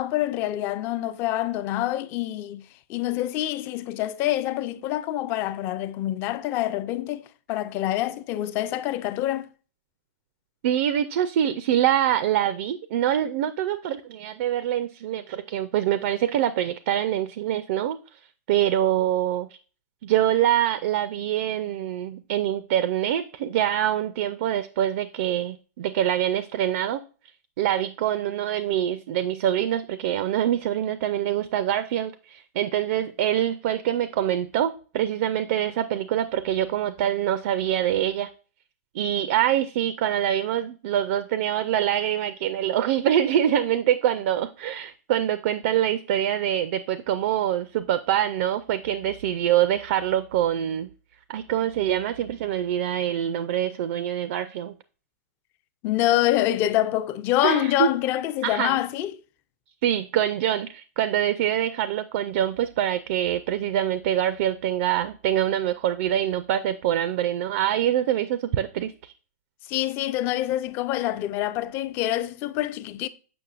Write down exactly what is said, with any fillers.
pero en realidad no, no fue abandonado y, y no sé si, si escuchaste esa película como para, para recomendártela de repente, para que la veas si te gusta esa caricatura. Sí, de hecho sí, sí la, la vi. No, no tuve oportunidad de verla en cine porque pues me parece que la proyectaron en cines, ¿no? Pero yo la, la vi en, en internet ya un tiempo después de que, de que la habían estrenado. La vi con uno de mis, de mis sobrinos, porque a uno de mis sobrinos también le gusta Garfield. Entonces él fue el que me comentó precisamente de esa película porque yo como tal no sabía de ella. Y, ay, sí, cuando la vimos, los dos teníamos la lágrima aquí en el ojo, precisamente cuando, cuando cuentan la historia de, de pues cómo su papá, ¿no? Fue quien decidió dejarlo con, ay, ¿cómo se llama? Siempre se me olvida el nombre de su dueño de Garfield. No, yo tampoco. John, John, creo que se llamaba Ajá, así. sí, con John. Cuando decide dejarlo con John, pues para que precisamente Garfield tenga, tenga una mejor vida y no pase por hambre, ¿no? Ay, eso se me hizo súper triste. Sí, sí, tú no viste así como la primera parte en que era súper chiquitito.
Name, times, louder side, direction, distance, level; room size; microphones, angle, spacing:
voice 1, 0.0-2.6 2.9-9.5 55.8-59.1 69.7-73.1, left 14 dB, 25° left, 0.3 m, -26 dB
voice 2, 10.6-18.0 18.5-19.6 20.0-27.0 27.6-38.3 38.9-50.9 51.3-54.8 57.4-57.9 58.4-58.8 59.8-69.1, right 11 dB, 45° right, 0.4 m, -25 dB
6.9 x 6.1 x 2.3 m
hypercardioid pair, 160°, 9 cm